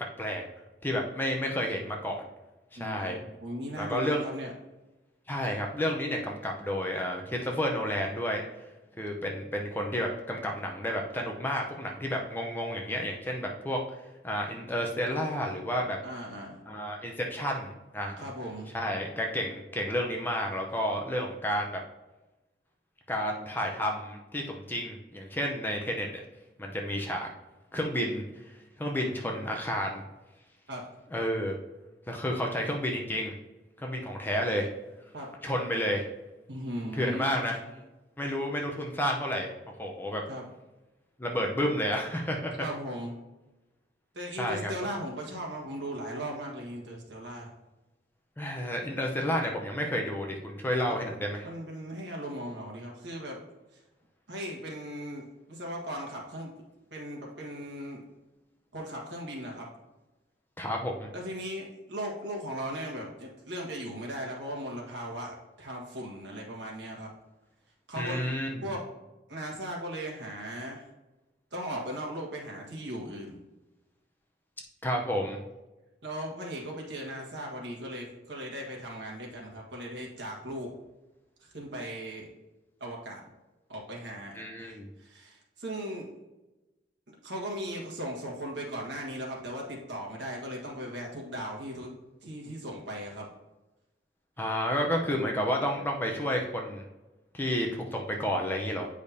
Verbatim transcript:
แปลกๆที่แบบไม่ไม่เคยเห็นมาก่อนใช่อุ้ยนี่น่าดูแล้วก็เรื่องครับเนี่ยใช่ครับเรื่องนี้เนี่ยกำกับโดยเอ่อคริสโตเฟอร์โนแลนด้วยคือเป็นเป็นคนที่แบบกำกับหนังได้แบบสนุกมากพวกหนังที่แบบงงๆอย่างเงี้ยอย่างเช่นแบบพวกอ่าอินเตอร์สเตลล่าหรือว่าแบบอ่าอ่าอ่าอินเซปชั่นนะครับผมใช่แกเก่งเก่งเรื่องนี้มากแล้วก็เรื่องของการแบบ การถ่ายทำที่สมจริงอย่างเช่นในเทเน็ตเนี่ยมันจะมีฉากเครื่องบินเครื่องบินชนอาคารครับเออแล้วคือเขาใช้เครื่องบินจริงๆเครื่องบินของแท้เลยครับชนไปเลยเถื่อนมากนะไม่รู้ไม่รู้ทุนสร้างเท่าไหร่โอ้โหแบบระเบิดบึ้มเลยอะครับผมแต่อินใช่เตอร์สครับเตลล่าผมก็ชอบนะผมดูหลายรอบมากเลยอินเตอร์สเตลล่าอินเตอร์สเตลล่าเนี่ยผมยังไม่เคยดูดิคุณช่วยเล่าให้หน่อยได้ไหมมันเป็นให้อารมณ์เหงาๆดีครับคือแบบให้เป็นวิศวกรขับเครื่องเป็นแบบเป็นคนขับเครื่องบินนะครับครับผมแล้วทีนี้โลกโลกของเราเนี่ยแบบเริ่มจะอยู่ไม่ได้แล้วเพราะว่ามลภาวะทางฝุ่นอะไรประมาณเนี้ยครับเขาอืก็พวกมนาซาก็เลยหาต้องออกไปนอกโลกไปหาที่อยู่อื่น ครับผมแล้วพระเอกก็ไปเจอนาซาพอดีก็เลยก็เลยได้ไปทำงานด้วยกันครับก็เลยได้จากลูกขึ้นไปอวกาศออกไปหาอืมซึ่งเขาก็มีส่งส่งคนไปก่อนหน้านี้แล้วครับแต่ว่าติดต่อไม่ได้ก็เลยต้องไปแวะทุกดาวที่ทุกที่ที่ส่งไปอะครับอ่าก็ก็คือเหมือนกับว่าต้องต้องไปช่วยคนที่ถูกส่งไปก่อนอะไรอย่างนี้เหรอ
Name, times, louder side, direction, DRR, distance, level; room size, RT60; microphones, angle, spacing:
voice 1, 0.8-2.3 2.7-3.2 3.8-4.3 5.3-8.4 9.0-13.8 14.2-16.0 16.7-18.2 18.7-21.8 23.1-26.2 26.6-27.3 27.7-28.5 28.8-30.0 31.1-31.5 32.1-33.3 33.8-34.7 35.4-36.1 36.9-37.6 38.2-39.5 39.8-40.2 41.2-42.7 44.4-44.7 48.4-51.5 60.6-61.1 68.0-68.7 74.8-75.4 84.3-84.9 94.4-96.8 97.3-98.9, equal, 10° left, 1 dB, 0.7 m, -31 dB
voice 2, 2.8-4.5 16.0-16.6 18.2-18.7 30.7-30.8 35.1-35.3 36.5-37.3 40.3-40.5 42.6-43.1 44.1-47.5 51.4-53.4 54.3-56.5 56.9-58.0 58.7-59.7 61.1-67.1 67.9-68.2 68.6-68.9 69.3-70.8 71.5-73.4 76.0-80.7 81.4-82.3 82.8-83.2 83.7-84.7 85.0-86.1 87.2-91.9 92.2-93.3, equal, 80° right, -1 dB, 1.5 m, -38 dB
8.7 x 5.0 x 2.7 m, 1.1 s
head